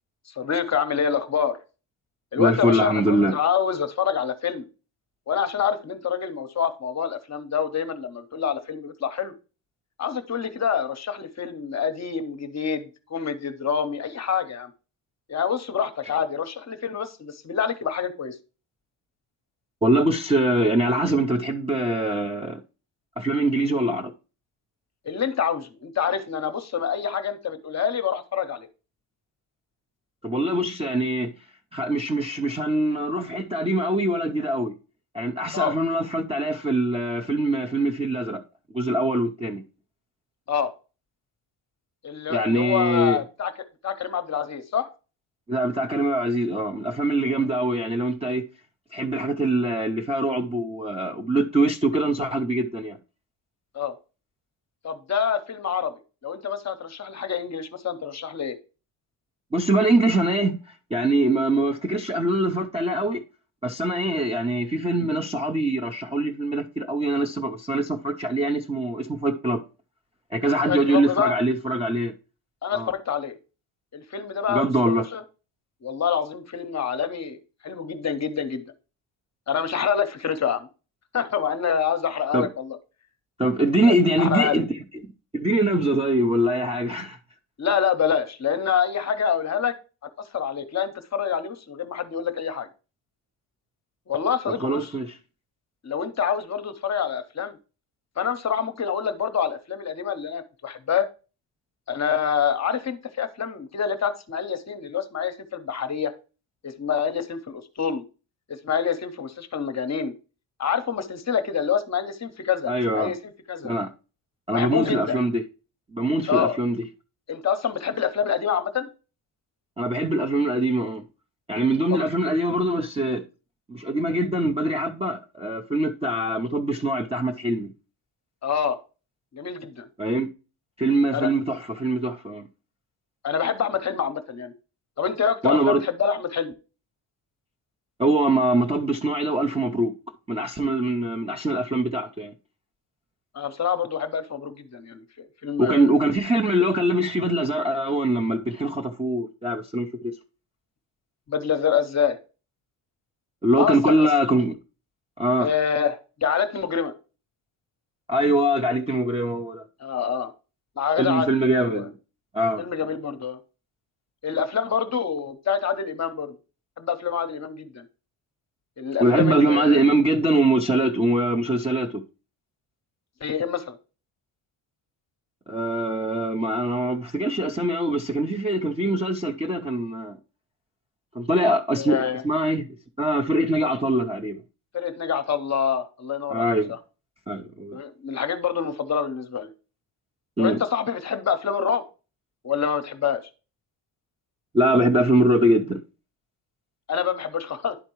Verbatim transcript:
صديقي عامل ايه الاخبار؟ زي الوقت يا الفل، باشا انا الحمد كنت لله. عاوز اتفرج على فيلم، وانا عشان عارف ان انت راجل موسوعه في موضوع الافلام ده، ودايما لما بتقول لي على فيلم بيطلع حلو. عاوزك تقول لي كده، رشح لي فيلم قديم جديد كوميدي درامي اي حاجه يا عم. يعني بص براحتك عادي، رشح لي فيلم بس بس بالله عليك يبقى حاجه كويسه. والله بص، آه، يعني على حسب انت بتحب آه، افلام انجليزي ولا عربي؟ اللي انت عاوزه، انت عارفني انا، بص ما اي حاجه انت بتقولها لي بروح اتفرج عليها. طب والله بص يعني، خ- مش مش مش هنروح في حته قديمه قوي ولا جديده قوي. يعني من احسن الافلام اه. اللي انا اتفرجت عليها في الفيلم فيلم الفيل الازرق الجزء الاول والثاني. اه. اللي اللي هو يعني بتاع ك- بتاع كريم عبد العزيز صح؟ بتاع بتاع كريم عبد العزيز، اه من الافلام اللي جامده قوي. يعني لو انت ايه بتحب الحاجات ال- اللي فيها رعب و- وبلوت تويست وكده، انصحك بيه جدا يعني. اه. طب ده فيلم عربي، لو انت مثلا هترشح لي حاجه انجليش مثلا ترشح لي ايه؟ بص بقى الانجليش، انا ايه يعني ما, ما بفتكرش الافلام اللي اتفرجت عليها قوي. بس انا ايه يعني في فيلم ناس صحابي رشحوا لي الفيلم ده كتير قوي، انا لسه بس انا لسه ما اتفرجتش عليه. يعني اسمه اسمه فايت كلاب. يعني كذا حد فايت يقعد يقول لي كلاب اتفرج بقى، عليه اتفرج عليه. انا اه اتفرجت عليه. الفيلم ده بقى بجد بص يا والله. باشا، والله العظيم فيلم عالمي حلو جدا جدا جدا. انا مش هحرق لك فكرته يا عم. مع ان انا عاوز احرقها طب لك والله، طب اديني بس مش يعني هحرقها لك. اديني اديني نبذه طيب ولا اي حاجه. لا لا بلاش، لان اي حاجه اقولها لك هتاثر عليك. لا انت اتفرج عليه بس من غير ما حد يقول لك اي حاجه. والله يا طب صديقي خلاص بص، ماشي. لو انت عاوز برضو تتفرج على افلام، فانا بصراحه ممكن اقول لك برضو على الافلام القديمه اللي انا كنت بحبها. انا عارف انت في افلام كده اللي هي بتاعت اسماعيل ياسين، اللي هو اسماعيل ياسين في البحريه، اسماعيل ياسين في الاسطول، اسماعيل ياسين في مستشفى المجانين. عارف هم سلسله كده، اللي هو اسماعيل ياسين في كذا، اسماعيل ايوه، ياسين في كذا. انا انا بحبهم بموت في جدا. الافلام دي. بموت في اه. الافلام دي. انت اصلا بتحب الافلام القديمه عامه؟ انا بحب الافلام القديمه اه. يعني من ضمن طب الافلام القديمه برضو، بس آه، مش قديمه جدا، بدري حبه. آه، فيلم بتاع مطب صناعي بتاع احمد حلمي. اه، جميل جدا. فاهم. فيلم انا فيلم تحفه، فيلم تحفه آه. انا بحب احمد حلمي عامه يعني. طب انت ايه اكتر وانا افلام برضو، بتحبها لاحمد حلمي؟ هو ما- مطب صناعي ده والف مبروك من احسن من من احسن الافلام بتاعته يعني. انا بصراحه برضو بحب الف مبروك جدا يعني، في- فيلم. وكان وكان في فيلم اللي هو كان لابس فيه بدله زرقاء اول لما البنتين خطفوه بتاع، بس انا مش فاكر اسمه. بدله زرقاء ازاي؟ اللي هو اه كان كل س... كان اه. آه جعلتني مجرما. ايوه جعلتني مجرمه، هو ده. اه اه، مع غادة فيلم فيلم عادل و- جامد. اه. فيلم جميل برضو آه. الافلام برضو بتاعت عادل امام برضو، بحب افلام عادل امام جدا. الافلام وبحب افلام عادل اللي امام جدا ومسلسلاته ومسلسلاته. زي ايه مثلا؟ آه ما انا ما بفتكرش اسامي قوي، بس كان في في- كان في مسلسل كده، كان كان طالع اسم آه اسمها ايه اسمها فرقة ناجي عطا الله تقريبا. فرقه ناجي عطا الله، الله ينور عليك ايوه صح. ايوه. من الحاجات برضو المفضله بالنسبه لي. طب انت مم. صاحبي بتحب افلام الرعب ولا ما بتحبهاش؟ لا بحب افلام الرعب جدا. انا بقى ما بحبهاش خالص.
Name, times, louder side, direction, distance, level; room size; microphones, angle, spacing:
voice 1, 0.3-1.6 2.3-4.7 5.3-9.3 10.0-14.7 15.3-18.3 25.0-28.7 35.5-35.8 40.5-40.7 42.0-43.5 43.8-44.9 53.7-54.0 54.8-55.9 56.2-58.6 70.7-71.3 72.6-73.4 73.9-75.2 75.8-78.6 79.5-80.7 81.1-82.8 83.8-84.6 87.6-89.7 90.3-92.7 94.1-94.9 95.8-97.6 98.2-101.1 101.9-106.1 106.6-108.0 108.5-110.1 110.6-113.7 114.5-115.2 116.3-116.6 117.3-118.9 121.9-122.1 128.4-128.8 129.3-129.9 131.1-131.3 133.2-134.5 135.0-136.5 143.3-145.9 151.3-152.2 153.6-154.1 155.4-156.9 159.8-160.3 160.8-161.3 161.6-161.9 162.6-163.4 164.2-166.3 166.8-167.8 168.8-169.8 173.2-173.8 181.8-182.2 184.7-186.8 187.7-189.5 190.4-191.8 192.4-193.2 196.9-197.8, left 7 dB, 35° left, 0.7 m, -26 dB
voice 2, 2.4-3.3 19.8-22.6 23.2-24.1 30.2-31.3 31.7-34.7 35.1-38.4 38.7-39.6 42.3-43.2 45.5-48.4 48.9-53.0 59.5-60.6 60.9-63.2 63.6-69.6 70.3-72.1 72.7-72.9 74.5-75.0 82.3-82.5 83.4-84.7 85.3-87.2 94.6-95.1 112.7-113.1 113.6-113.9 114.5-115.4 115.9-116.7 119.8-121.0 121.5-123.2 123.7-127.7 130.0-130.3 130.8-132.4 135.4-135.8 138.0-139.9 140.3-142.3 145.6-150.1 153.4-154.5 155.2-155.5 158.1-159.6 161.0-161.9 162.3-162.6 169.0-171.9 175.5-180.2 181.1-182.0 182.2-184.4 186.3-186.7 187.3-187.8 190.4-190.6 194.5-195.8, right 1 dB, 15° right, 0.4 m, -23 dB
11.0 x 4.4 x 2.9 m
cardioid pair, 160°, 48 cm